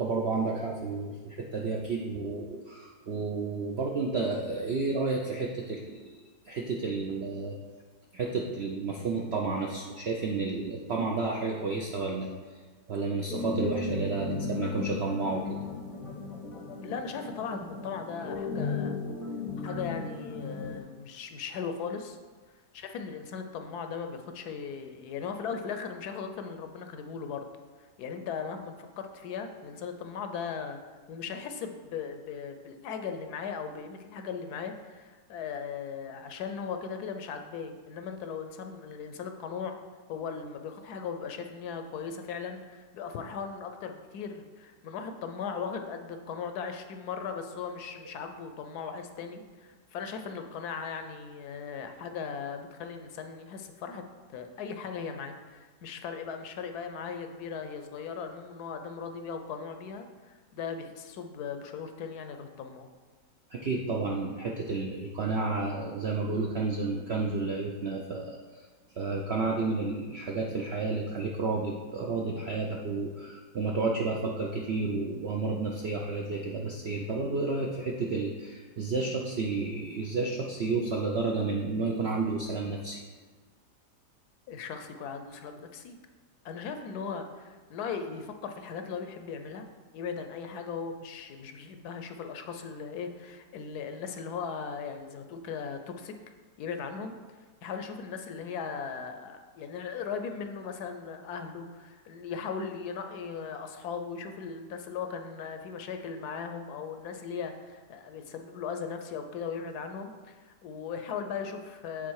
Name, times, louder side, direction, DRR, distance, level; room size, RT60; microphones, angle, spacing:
voice 1, 0.0-6.2 6.5-7.6 8.1-12.3 12.9-15.4 63.5-68.6 69.0-83.0, right 3 dB, 65° right, 0 dB, 0.6 m, -31 dB
sound 1, 13.3-20.8, left 3 dB, 35° left, 0.6 m, -35 dB
voice 2, 16.8-19.0 19.6-22.2 22.7-27.5 28.0-30.8 31.1-39.8 40.1-54.0 54.3-62.9 84.5-86.0 86.4-89.6 89.9-96.1 96.6-97.2 97.6-112.1, left 6 dB, 70° left, 6 dB, 1.1 m, -38 dB
8.3 x 4.0 x 4.6 m, 1.4 s
omnidirectional pair, 1.8 m